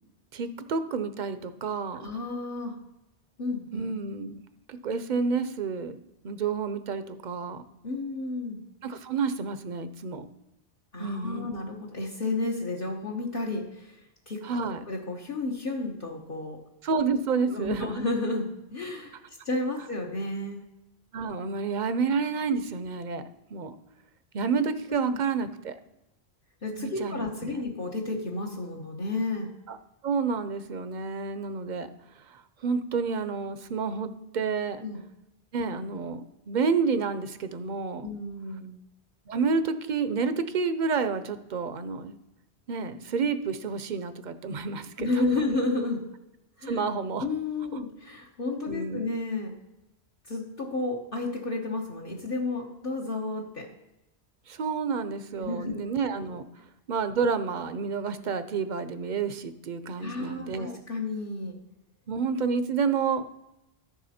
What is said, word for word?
TikTok 見たりとか、ああ、うんううん。ん、結構 エスエヌエス の情報を見たりとか、うーん。なんかそんなんしてますね、いつも。うんうああ、ん。なるほど。エスエヌエス で情報を見たり、はい。TikTok でこうヒュンヒュンとこそうですそうです。う、しちゃいますよね。はい、あまりやめられないんですよね、あれ。もう、やめ時が分からなくて、で、見ちゃ次からいますね。次にこう出てきますものね。あ、そうなんですよね。なので、ほんとにあのスマホって、うん。ね、あの便利なんですけどうーも、ん。やめる時寝る時ぐらいはちょっとあの、ね、スリープして欲しいなとかって思いますけど。スマホうも。ーん、ほんとですうん。ね。ずっとこう開いてくれてますもんね。いつでもどうぞって。そうなんですよ。でね、あの、まあ、ドラマ見逃したら TVer で見れるしっていう感じなんああ、で。確かに。もうほんとにいつでも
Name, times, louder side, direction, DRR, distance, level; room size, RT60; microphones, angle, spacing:
voice 1, 0.3-2.1 3.7-4.4 4.7-6.0 6.2-7.6 8.8-10.3 11.0-11.6 14.4-14.8 16.8-18.0 21.1-23.2 23.5-23.8 24.3-25.8 26.8-27.6 29.7-29.8 30.0-31.9 32.3-34.8 35.5-38.1 39.3-42.2 42.7-45.1 46.7-47.3 47.7-47.8 48.7-49.1 54.5-56.4 56.9-60.8 62.1-63.2, right 5 dB, 50° right, 11 dB, 0.7 m, -29 dB
voice 2, 1.9-2.7 3.4-3.8 7.8-8.6 10.9-14.0 14.3-14.4 14.9-16.6 17.5-19.1 19.4-20.6 25.0-25.2 26.6-29.5 34.8-35.0 38.0-38.8 45.0-46.0 46.6-46.8 47.2-49.5 50.3-53.7 55.4-55.8 60.0-61.6, left 2 dB, 55° left, -2 dB, 1.3 m, -31 dB
14.0 x 6.1 x 4.3 m, 0.91 s
omnidirectional pair, 1.1 m